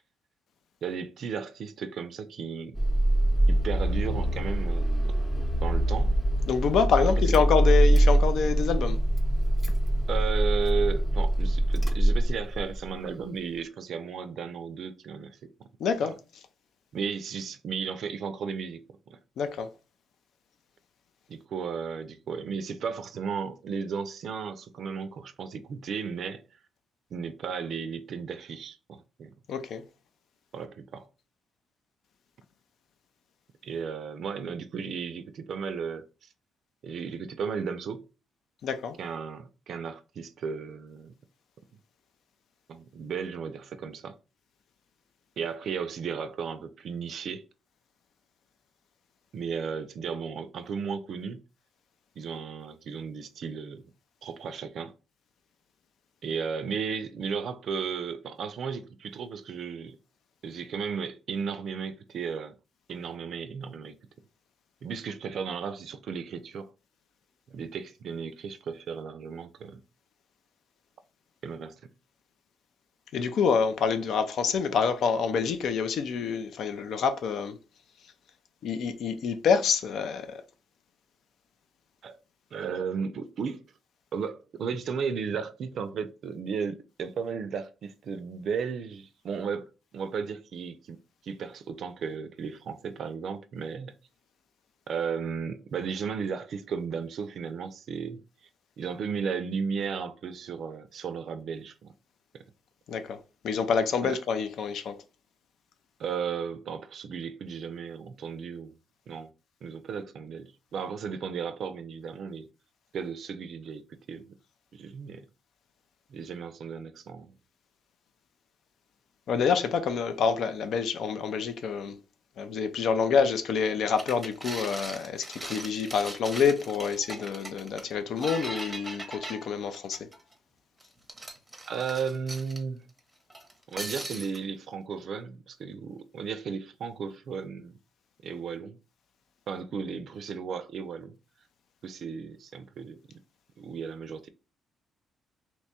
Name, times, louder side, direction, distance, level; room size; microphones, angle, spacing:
voice 1, 0.8-2.8 3.5-5.2 5.6-6.1 7.0-7.5 10.1-15.7 16.0-16.1 16.9-19.2 21.3-26.4 27.1-29.3 30.5-31.1 33.6-36.3 36.8-38.1 39.0-41.1 42.7-44.2 45.4-47.4 49.3-51.4 52.2-53.8 54.2-54.9 56.2-60.0 60.4-62.5 62.9-64.0 64.8-66.7 67.5-69.8 71.4-71.7 82.0-82.2 82.5-83.6 84.1-91.0 91.2-93.9 94.9-98.2 98.8-101.9 102.3-102.4 104.0-104.2 106.0-108.7 109.1-109.3 109.6-112.5 112.9-114.4 114.7-115.3 116.1-117.3 131.7-132.8 133.7-137.7 138.2-138.8 139.5-141.1 141.8-143.0 143.6-144.3, right 6 dB, 65° right, 0.4 m, -35 dB
Car / Engine starting, 2.7-12.8, right 1 dB, 20° left, 0.8 m, -23 dB
voice 2, 6.5-9.0 15.8-16.1 19.4-19.7 29.5-29.8 38.6-39.0 73.1-77.6 78.6-80.4 102.9-103.2 103.4-105.0 119.3-122.0 122.4-130.1, left 6 dB, 70° left, 0.5 m, -27 dB
sound 1, 124.0-130.3 130.8-132.6 133.3-134.4, right 1 dB, 10° right, 0.7 m, -40 dB
2.9 x 2.2 x 4.2 m
cardioid pair, 90°, 0 cm